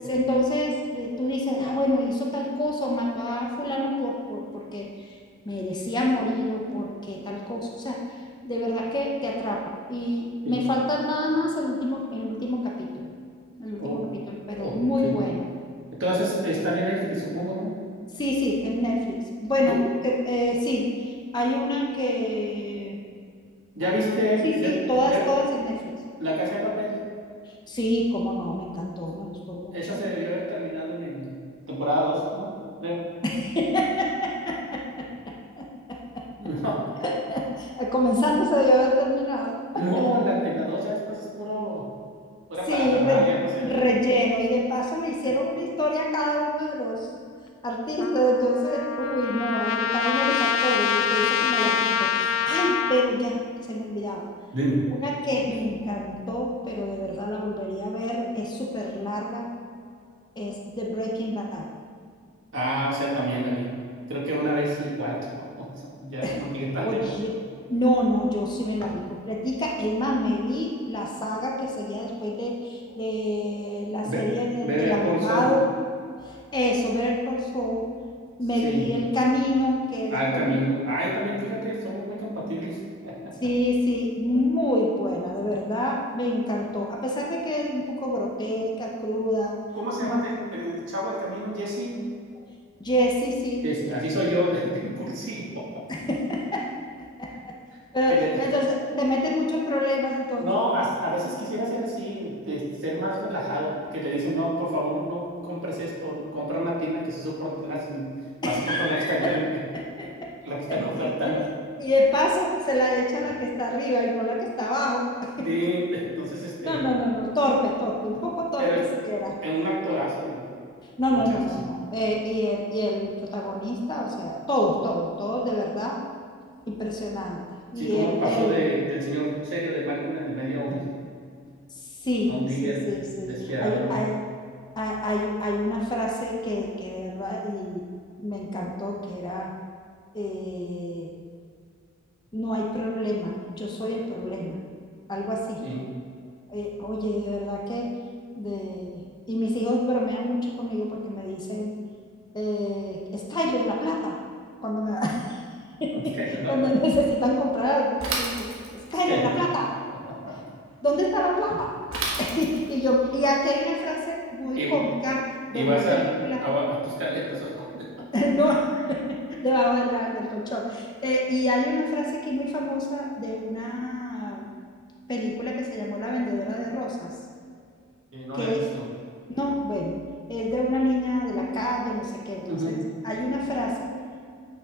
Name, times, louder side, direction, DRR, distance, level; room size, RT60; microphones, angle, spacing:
voice 1, 0.0-4.9 5.5-13.1 13.6-15.5 18.1-19.2 19.4-23.0 23.8-24.1 24.4-25.8 27.7-30.0 33.2-35.1 35.6-35.7 36.1-36.2 37.0-39.5 39.9-40.1 42.7-43.3 43.6-47.1 47.6-53.4 53.7-54.2 55.0-59.5 60.4-61.7 66.2-66.4 66.8-67.3 67.7-75.6 76.2-77.8 78.4-80.5 83.4-89.6 90.0-90.2 92.8-93.6 95.9-96.6 97.0-97.5 97.9-100.5 108.4-109.4 110.0-110.3 111.2-111.3 111.8-115.5 116.6-119.3 121.0-126.0 126.7-127.4 127.7-128.7 132.0-133.3 133.6-134.2 134.8-137.8 138.2-139.5 140.1-141.1 142.3-144.6 145.1-145.6 146.5-147.9 148.3-151.7 152.3-154.2 154.6-155.4 155.8-158.5 158.9-159.7 160.8-165.2 165.5-166.4 168.1-169.0 169.4-174.5 175.1-177.1 178.4-178.6 179.3-180.0 180.3-182.8 183.0-183.9, left 1 dB, 20° left, -1 dB, 0.9 m, -26 dB
voice 2, 14.6-15.2 15.9-17.7 19.6-19.7 23.7-25.2 26.2-27.0 29.7-31.3 31.7-32.5 32.8-33.0 36.4-36.8 39.7-41.9 42.5-43.8 54.5-54.8 62.5-63.8 64.1-65.7 66.0-67.1 74.0-74.3 74.6-75.5 78.6-78.9 80.1-82.8 83.0-83.3 89.7-92.0 93.6-95.6 98.1-98.3 100.4-108.1 108.4-109.4 110.4-111.4 115.4-116.8 118.6-118.9 119.4-120.4 121.1-121.2 127.8-130.9 132.3-132.9 133.3-134.0 145.6-145.9 155.9-156.7 159.1-159.3 159.9-160.3 164.5-164.7 165.5-167.9 178.1-178.8 182.5-182.8, equal, 65° right, -5 dB, 2.0 m, -28 dB
Trumpet, 48.0-53.1, left 8 dB, 70° left, 0.3 m, -25 dB
Bicycle / Mechanisms, 158.0-159.0 161.9-162.8, right 2 dB, 85° right, 1.3 m, -30 dB
8.7 x 5.6 x 3.7 m, 2.2 s
head